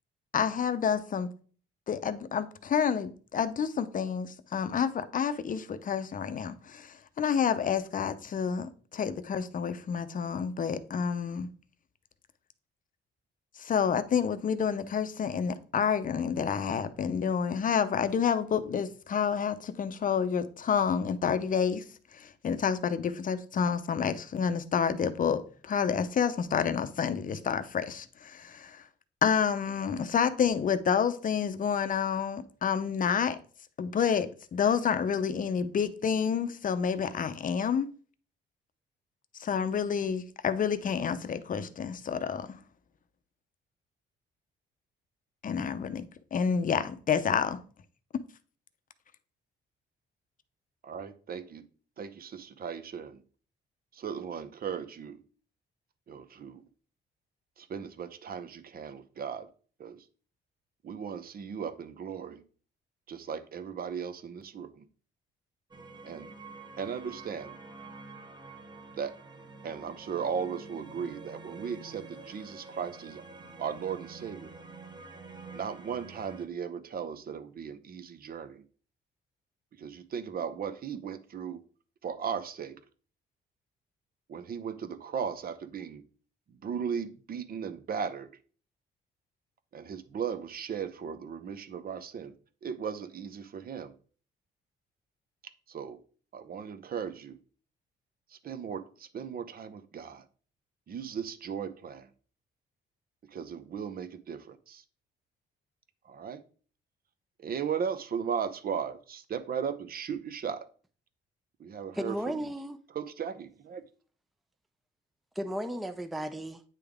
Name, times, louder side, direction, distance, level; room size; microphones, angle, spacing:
voice 1, 0.3-1.3 1.9-11.5 13.6-21.8 22.1-28.8 29.2-33.4 33.8-37.9 39.4-42.6 45.4-46.1 46.3-47.6, left 7 dB, 45° left, 0.6 m, -29 dB
voice 2, 50.8-51.6 52.0-53.2 53.9-55.2 56.1-56.6 57.6-59.5 59.8-60.0 60.8-62.4 63.1-64.8 66.0-66.3 66.8-67.6 69.0-69.1 69.6-73.2 73.6-74.6 75.5-78.6 79.8-81.6 82.0-82.8 84.3-86.0 86.6-88.3 89.7-92.3 92.6-93.9 95.7-96.0 96.3-97.4 98.3-100.2 100.9-102.1 103.3-104.8 106.0-106.4 107.4-110.7 111.6-112.5 112.9-113.8, right 7 dB, 50° right, 0.7 m, -37 dB
sound 1, 65.7-76.5, right 3 dB, 20° right, 1.0 m, -48 dB
voice 3, 111.9-112.8 115.4-116.6, equal, ahead, 0.4 m, -34 dB
9.1 x 3.4 x 3.6 m
cardioid pair, 90°, 20 cm